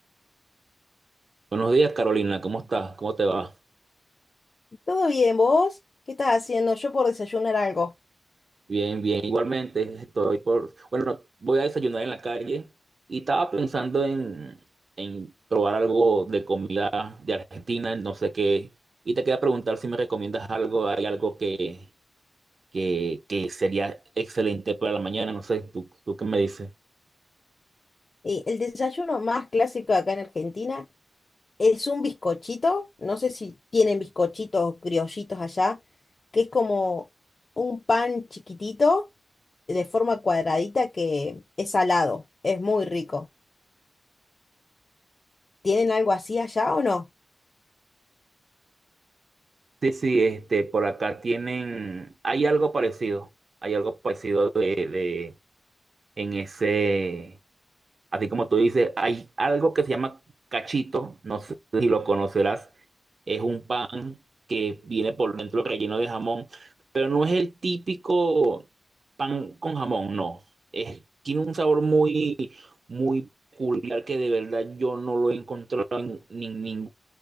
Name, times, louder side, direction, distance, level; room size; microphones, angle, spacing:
voice 1, 1.5-3.5 8.7-12.7 13.1-14.6 15.0-18.7 19.1-21.8 22.7-26.7 49.8-53.3 53.6-55.3 56.2-57.4 58.1-60.2 60.5-62.7 63.3-64.2 64.5-66.7 66.9-68.6 69.2-70.4 70.7-71.0 71.2-73.3 73.6-76.9, right 3 dB, 60° right, 0.6 m, -26 dB
voice 2, 4.9-5.8 6.1-7.9 28.2-30.8 31.6-35.8 36.3-37.0 37.6-39.1 39.7-43.3 45.6-47.1, left 3 dB, 50° left, 0.3 m, -25 dB
2.4 x 2.0 x 3.6 m
wide cardioid pair, 100°, 0 cm